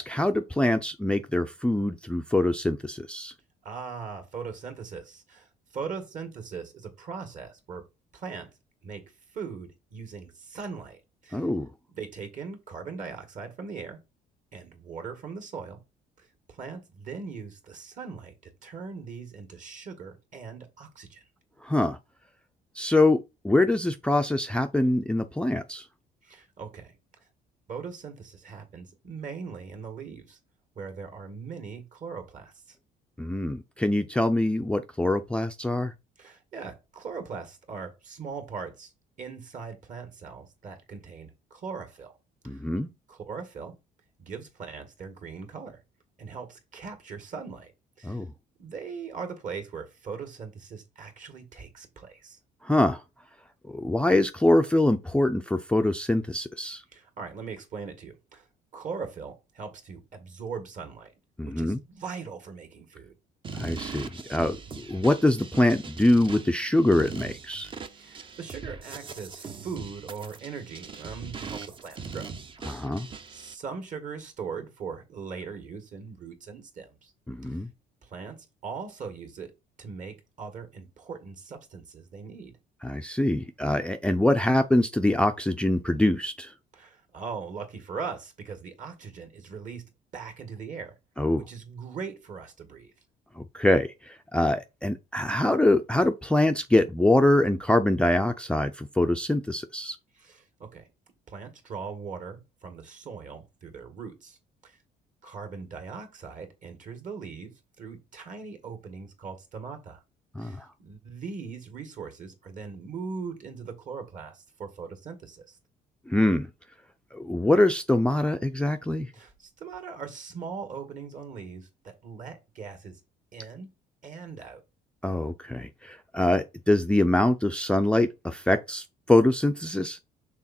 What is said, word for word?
How do plants make their food through photosynthesis? Ah, photosynthesis. Photosynthesis is a process where plants make food using sunlight. Oh, They take in carbon dioxide from the air and water from the soil. Plants then use the sunlight to turn these into sugar and oxygen. huh. So, where does this process happen in the plants? Okay, photosynthesis happens mainly in the leaves, where there are many chloroplasts. Mm. Can you tell me what chloroplasts are? Yeah, chloroplasts are small parts inside plant cells that contain chlorophyll. Hmm. Chlorophyll gives plants their green color and helps capture sunlight. Oh, They are the place where photosynthesis actually takes place. huh. Why is chlorophyll important for photosynthesis? All right, let me explain it to you. Chlorophyll helps to absorb sunlight, which is Hmm. vital for making food. I see. Uh, what does the plant do with the sugar it makes? The sugar acts as food or energy um, to help the plant grow. Uh huh. Some sugar is stored for later use in roots and stems. Hmm. Plants also use it to make other important substances they need. I see. Uh, a- and what happens to the oxygen produced? Oh, lucky for us, because the oxygen is released back into the air, Oh, which is great for us to breathe. okay. Uh, and how do how do plants get water and carbon dioxide for photosynthesis? Okay, plants draw water from the soil through their roots. Carbon dioxide enters the leaves through tiny openings called stomata. Ah, These resources are then moved into the chloroplast for photosynthesis. hmm. What are stomata exactly? Stomata are small openings on leaves that let gases in and out. Oh, okay. Uh, does the amount of sunlight affect photosynthesis?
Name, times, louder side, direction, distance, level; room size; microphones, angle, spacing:
voice 1, 0.0-3.3 11.3-11.7 21.6-22.0 22.8-25.9 33.2-35.9 42.5-42.9 48.0-48.3 52.6-53.0 53.7-56.8 61.4-61.8 63.5-67.7 72.7-73.1 77.3-77.7 82.8-86.5 91.2-91.4 93.4-100.0 110.3-110.7 116.1-116.5 117.1-119.1 125.0-130.0, left 1 dB, 5° left, 0.4 m, -24 dB
voice 2, 3.6-7.8 8.1-8.5 8.8-9.0 9.3-11.5 11.9-14.0 14.5-15.8 16.2-21.3 26.2-27.0 27.7-30.4 30.8-32.8 36.2-38.9 39.2-42.1 42.4-42.6 43.1-43.8 44.2-45.8 46.2-47.7 48.0-48.2 48.6-52.4 56.9-58.5 58.7-61.1 61.5-63.2 67.9-72.3 73.3-77.1 77.5-77.6 78.0-78.4 78.6-79.5 79.8-82.5 86.7-89.9 90.1-91.0 91.4-92.9 100.2-100.9 101.3-104.4 104.6-104.8 105.2-110.0 110.4-115.6 119.1-123.0 123.3-123.7 124.0-124.6, right 5 dB, 50° right, 2.0 m, -40 dB
sound 1, 63.4-73.5, right 5 dB, 30° right, 0.7 m, -41 dB
6.2 x 3.6 x 4.3 m
cardioid pair, 110°, 17 cm